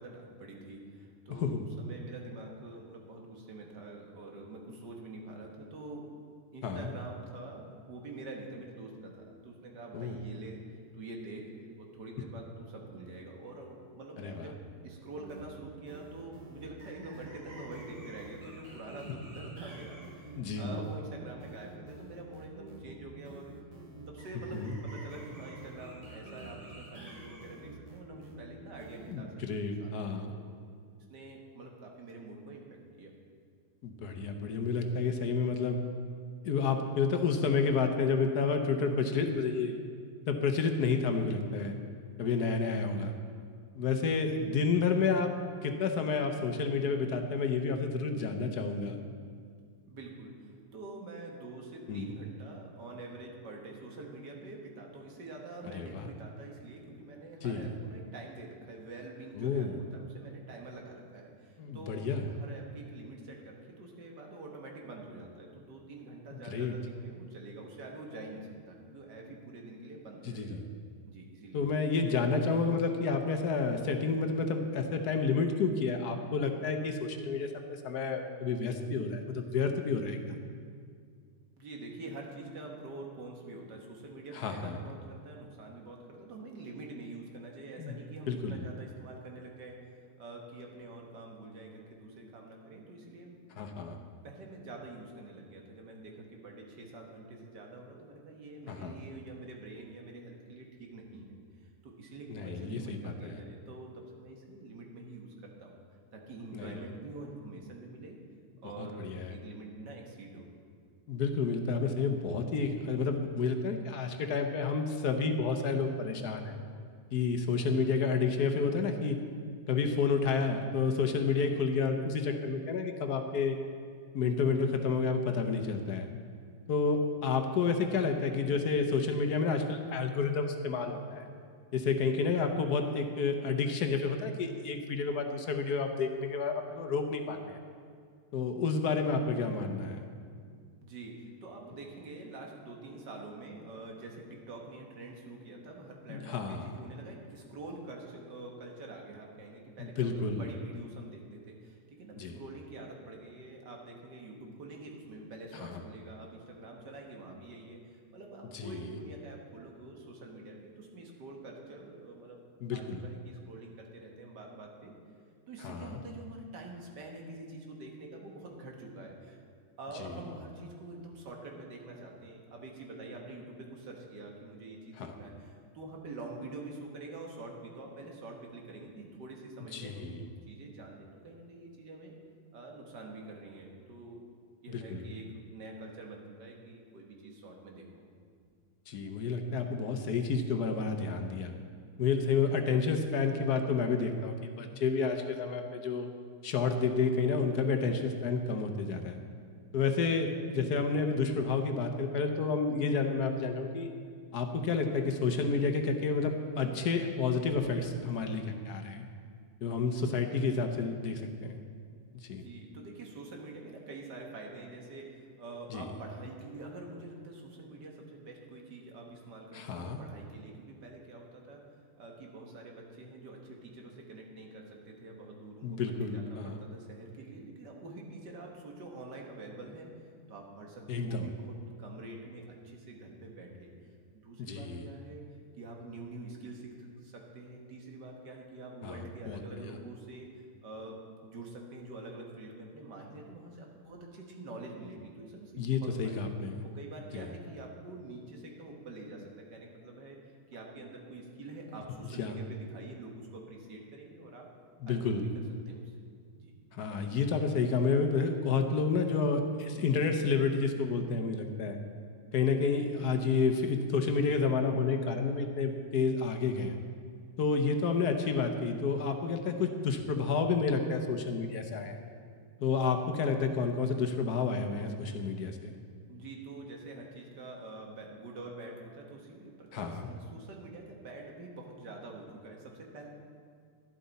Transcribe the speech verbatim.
डाँट पड़ी थी। तो उस समय मेरा दिमाग मतलब बहुत गुस्से में था और मैं कुछ सोच भी नहीं पा रहा था। तो हाँ, इंस्टाग्राम था, वो भी मेरा नहीं था, मेरे दोस्त का था। तो उसने कहा, "भाई ओह! ये ले, तू ये देख और थोड़ी देर बाद तू सब भूल जाएगा।" और मतलब अरे मैंने वाह! जब स्क्रॉल करना शुरू किया तो मुझे लगता है एक दो घंटे तक मैं वही देखते रह गया। तो जो पुराना दुःख दर्द था मेरा जी, अ, वो इंस्टाग्राम में गायब हो गया। तो मेरा मूड एकदम चेंज हो गया और तब से मतलब मुझे पता चला कि हाँ, इंस्टाग्राम ऐसा है, आप इसमें खाली वीडियो वगैरह देख सकते हो, वरना मुझे पहले इतना आइडिया नहीं था सच में ग्रेट बताऊँ तो। हाँ, इसने मतलब काफ़ी मेरे मूड को इम्पैक्ट किया। बढ़िया, बढ़िया। मुझे लगता है कि सही में मतलब ये आप मुझे लगता है उस समय की बात करें जब इतना ट्विटर प्रचलित ये तब प्रचलित नहीं था मुझे लगता है, जब ये नया-नया आया होगा। वैसे दिन भर में आप कितना समय आप सोशल मीडिया पे बिताते हैं, मैं ये भी आपसे ज़रूर जानना चाहूँगा? बिल्कुल, तो मैं दो से हुँ, तीन घंटा on average per day social media पे बिताता हूँ। इससे ज़्यादा मैं अरे नहीं वाह! बिताता इसलिए क्योंकि मैंने हर जी, ऐप को ना एक टाइम दे रखा है। वेल बीइंग जो ओह! ऐप होता है, उसे मैंने टाइमर लगा रखा है। बढ़िया, तो हर ऐप की एक लिमिट सेट कर रखी है, तो उसके बाद वो ऑटोमैटिक बंद हो जाता है। तो दो तीन घंटा ज़्यादा से ज़्यादा ग्रेट। दिन में वो चलेगा, उससे आगे वो जा ही नहीं सकता क्योंकि वो ऐप ही पूरे दिन के लिए बंद जी, जी, रहेगा। जी। जी, तो इसीलिए। मैं ये जानना चाहूँगा कि मतलब कि आपने ऐसा सेटिंग मतलब मतलब ऐसा टाइम लिमिट क्यों किया है? आपको लगता है कि सोशल मीडिया से आपका समय कभी व्यस्त भी हो रहा है, मतलब व्यर्थ भी हो रहा है क्या? जी, देखिए हर चीज़ का प्रो और कॉन्स भी होता है। सोशल मीडिया हाँ, फ़ायदा हाँ, भी बहुत करता है, नुकसान भी बहुत करता है, तो हमें एक लिमिट में यूज़ करना चाहिए। ऐसा नहीं कि हम इतना बिल्कुल। ज़्यादा इस्तेमाल करने लग गए अ, कि अपने और काम भूल जाएँ करके दूसरे काम ना करें। तो इसलिए हाँ, हाँ, पहले मैं ज़्यादा यूज़ करने लग गया था। जब मैंने देखा कि पर डे छह सात घंटे से ज़्यादा हो रहा है, तो मैंने कहा ये हाँ, मेरे हाँ। लिए या मेरे ब्रेन या मेरे हेल्थ के लिए ठीक नहीं है। तो इसलिए क्यों ना नहीं, इसे ये सही लिमिट में बात किया है। जाए। तो तब से मैं इसे लिमिट में ही यूज़ करता हूँ, ताकि नहीं, नहीं, एन्जॉयमेंट भी हो, इन्फॉर्मेशन भी मिले बहुत और बढ़िया है। एक लिमिट ना एक्सीड हो। बिल्कुल, मुझे लगता है आपने सही में बहुत ही एक मतलब मुझे लगता है कि आज के टाइम पे हम सभी बहुत सारे लोग परेशान हैं कि सोशल मीडिया का एडिक्शन या फिर होता है ना कि कभी फ़ोन उठाया तो सोशल मीडिया ही खुल गया और उसी चक्कर में क्या है ना कि कब आपके मिनटों-मिनटों खत्म हो गया आपको पता भी नहीं चलता है। तो आपको वैसे क्या लगता है कि जैसे सोशल मीडिया में ना आजकल एल्गोरिदम इस्तेमाल होता है, जैसे कहीं-कहीं ना आपको बहुत एक एडिक्शन या फिर होता है कि एक वीडियो के बाद दूसरा वीडियो आप देखने के बाद आपको रोक नहीं पाते हैं। तो उस बारे में आपका क्या मानना है? जी, तो आप देखेंगे लास्ट दो तीन सालों में अ, जैसे टिकटॉक ने ट्रेंड शुरू किया था, अब हर प्लेटफ़ॉर्म पे ये चीज़ हाँ, होने लगा है, स्क्रॉल कर्स अ, कल्चर आ गया है। आप कहेंगे कि पहले क्या होता था बिल्कुल। बड़ी वीडियोज़ हम देखते थे, लेकिन अब जी। स्क्रॉलिंग की आदत पड़ गई है। आप देखेंगे यूट्यूब खोलेंगे, उसमें भी पहले शॉर्ट्स हाँ, खुलेगा, अब इंस्टाग्राम चलाएँगे, वहाँ भी यही है। मतलब आप कोई भी जी, दुनिया का ऐप खोलोगे वो सोशल मीडिया की, तो उसमें स्क्रॉल कल्चर अ, मतलब आ बिल्कुल। चुका है कि स्क्रॉलिंग करते रहते हैं हम बात-बात पे। तो इससे क्या हाँ, होता है, जो हमारा टाइम स्पैन है किसी चीज़ को देखने का, वो बहुत घट चुका है। अ, हम जी। हर चीज़ को एकदम शॉर्टकट में देखना चाहते हैं। अब एक चीज़ बताइए, आपने यूट्यूब पे कुछ सर्च किया कि मुझे ये चीज़ हाँ, देखना है, तो वहाँ पे लॉन्ग वीडियो भी शो करेगा और शॉर्ट भी। तो आप पहले शॉर्ट पे क्लिक करेंगे कि थोड़े-से समय में हम जी, चीज़ें जान लें। तो कहीं न कहीं ये चीज़ें हमें अ, नुकसान भी कर रही हैं। तो ये है बिल्कुल। कि एक नया कल्चर बन चुका है कि कोई भी चीज़ शॉर्ट में देखो। जी, मुझे लगता है आपने बहुत सही चीज़ के ऊपर हमारा ध्यान दिया। मुझे सही में अटेंशन स्पैन की बात तो मैं भी देखता हूँ कि बच्चे भी आज के समय पे जो शॉर्ट्स देख-देख कहीं न उनका भी अटेंशन स्पैन कम होते जा रहा है। तो वैसे जैसे हमने अभी दुष्प्रभाव की बात करी, पहले तो हम ये जान मैं आपसे जानना चाहूँ कि आपको क्या लगता है कि सोशल मीडिया के क्या-क्या मतलब अच्छे पॉज़िटिव इफ़ेक्ट्स हमारे लिए क्या-क्या आ रहे हैं, जो हम सोसाइटी के हिसाब से देख सकते हैं? जी, जी, तो देखिए सोशल मीडिया के ना कई सारे फ़ायदे हैं। जैसे अ, आप जी। पढ़ाई के लिए, अगर मुझे लगता है सोशल मीडिया सबसे बेस्ट कोई चीज़ आप इस्तेमाल कर सकते हो हाँ, पढ़ाई के लिए, क्योंकि पहले क्या होता था अ, कि बहुत सारे बच्चे हैं जो अच्छे टीचरों से कनेक्ट नहीं कर सकते थे या बहुत दूर उनको पढ़ने बिल्कुल। जाना हाँ, पड़ता था शहर के लिए। लेकिन अब वही टीचर आप सोचो ऑनलाइन अवेलेबल है, तो आप पढ़ सकते हो, वो भी एकदम। बहुत कम रेट में अच्छे से घर पे बैठे। दूसरी बात क्या जी। है कि आप न्यू न्यू स्किल सीख सकते हैं। तीसरी बात क्या है कि आप हाँ, वर्ल्ड के अलग बहुत अलग बढ़िया। लोगों से अ, जुड़ सकते हैं जो अलग-अलग फ़ील्ड में अपने माहिर हैं, तो वहाँ से आपको बहुत अच्छी-अच्छी नॉलेज मिलेगी। तो ये सब चीज़ें ये तो बहुत सही कहा फ़ायदे हैं। आपने। और कई बार क्या जी, है कि आपको नीचे से एकदम ऊपर ले जा सकता है। कहने का मतलब है कि आपके अंदर कोई स्किल है, आप सोशल क्या मीडिया पे दिखाइए, लोग उसको एप्रिशिएट करेंगे और आप अर्निंग बिल्कुल। भी कर सकते हैं उससे। जी। हाँ, ये तो आपने सही कहा। मुझे भी बहुत लोग ना जो इस इंटरनेट सेलिब्रिटी जिसको बोलते हैं मुझे लगता है, कहीं न कहीं आज ये फ़ि सोशल मीडिया का ज़माना होने के कारण भी इतने तेज़ आगे गए हैं। तो ये तो हमने अच्छी बात कही। तो आपको क्या लगता है कुछ दुष्प्रभाव भी मुझे लगता है सोशल मीडिया से आए हैं। तो आपको क्या लगता है कौन-कौन से दुष्प्रभाव आए हुए हैं सोशल मीडिया से? जी, तो जैसे हर चीज़ का अ, बै गुड और बैड होता है, तो उसी प्रकार से हाँ, सोशल मीडिया का बैड भी बहुत ज़्यादा हो चुका है। सबसे पहले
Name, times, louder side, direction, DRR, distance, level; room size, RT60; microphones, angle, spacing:
voice 1, 0.0-6.0 6.5-11.4 11.8-14.5 14.8-23.5 24.1-30.5 31.1-33.1 49.9-70.6 71.1-71.6 81.6-89.8 90.2-93.4 93.8-93.9 94.2-101.3 101.6-105.7 106.1-108.2 108.6-110.5 140.8-162.4 162.7-164.9 165.5-169.4 169.8-180.2 180.5-182.2 182.5-184.2 184.6-188.0 212.4-221.6 222.0-235.2 235.5-246.2 246.7-254.5 254.9-255.3 255.7-256.0 256.3-256.5 272.6-272.9 276.1-283.1, right 2 dB, 80° right, 0 dB, 2.1 m, -46 dB
voice 2, 1.4-1.7 6.6-6.9 9.9-10.2 14.2-14.5 20.4-20.8 24.5-24.7 29.1-30.3 33.8-35.8 36.4-39.8 40.3-41.7 42.2-43.1 43.7-45.3 45.6-49.0 51.9-52.1 55.7-56.1 57.4-57.7 59.4-59.8 61.6-62.3 66.4-66.7 70.3-70.6 71.5-80.4 84.3-84.8 87.8-88.0 88.3-88.6 93.6-94.0 98.7-99.0 102.3-103.4 106.5-106.8 108.8-109.3 111.1-116.6 117.1-119.2 119.7-123.6 124.1-126.1 126.7-131.3 131.7-137.6 138.3-140.0 146.1-146.7 149.8-150.5 152.2-152.4 155.5-155.8 158.5-158.8 162.6-163.0 165.6-166.0 170.0-170.1 175.0-175.1 179.7-180.2 184.7-185.1 188.9-191.5 192.0-196.1 196.4-199.2 199.7-203.9 204.3-209.1 209.6-211.6 212.1-212.4 215.7-215.9 219.5-220.0 225.6-226.6 230.9-231.3 234.4-234.8 238.8-239.0 239.3-239.6 245.6-246.6 247.1-247.3 252.2-252.3 254.8-255.3 256.7-261.8 262.3-266.7 267.4-272.0 272.6-275.7 279.7-280.1, left 4 dB, 70° left, 6 dB, 1.3 m, -30 dB
sound 1, 15.0-29.2, right 2 dB, 25° right, 1.1 m, -48 dB
11.5 x 11.5 x 4.1 m, 2.1 s
omnidirectional pair, 1.8 m